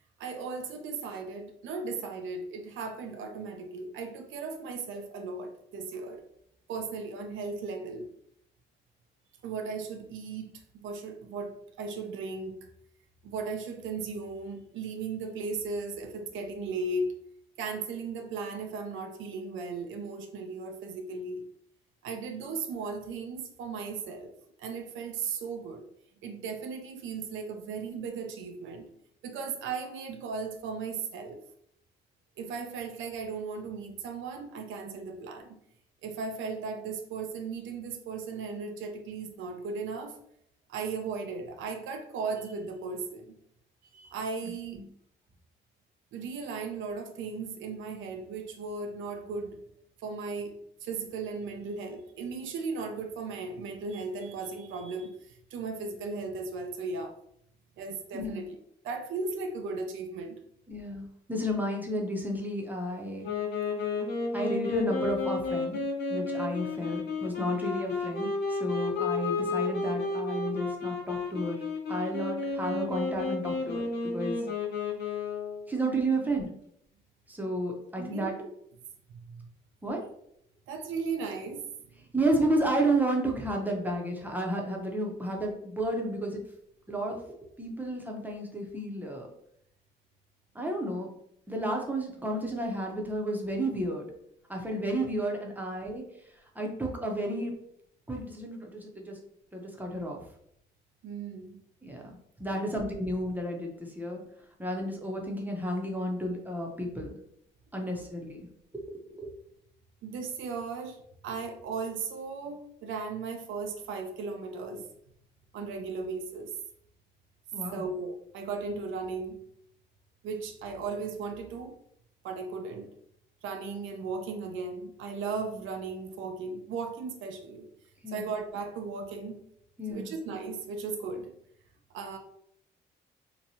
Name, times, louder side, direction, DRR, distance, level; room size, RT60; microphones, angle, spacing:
voice 1, 0.2-6.2 6.7-8.1 9.4-12.7 13.2-17.1 17.6-21.4 22.0-24.3 24.6-25.8 26.2-28.9 29.2-31.4 32.4-35.6 36.0-40.2 40.7-43.3 43.9-44.8 46.1-49.6 50.0-50.5 50.8-57.1 57.8-58.6 58.8-60.4 78.0-78.5 79.3-79.4 80.7-81.7 101.0-101.5 102.5-102.7 107.8-108.0 110.0-114.9 115.5-116.5 117.7-119.4 120.2-121.8 122.2-122.9 123.4-127.7 128.1-129.4 129.9-131.3 131.9-132.2, right 4 dB, 80° right, 5 dB, 0.5 m, -36 dB
voice 2, 44.4-44.8 58.1-58.5 60.7-63.3 64.3-65.8 66.1-71.6 71.9-73.9 74.1-74.4 75.7-76.5 77.3-78.3 79.8-80.0 82.1-86.4 86.9-87.2 87.6-89.3 90.5-91.1 91.5-94.0 94.5-96.1 96.6-97.5 98.1-99.2 99.5-100.2 101.8-102.0 102.4-104.2 104.6-107.2 107.7-108.5 108.9-109.3 117.5-117.9 128.0-128.3 129.8-130.1, right 1 dB, 10° right, 0 dB, 0.7 m, -32 dB
Wind instrument woodwind instrument, 63.2-75.7, left 3 dB, 55° left, 0.8 m, -32 dB
2.9 x 2.2 x 2.7 m, 0.71 s
cardioid pair, 90°, 20 cm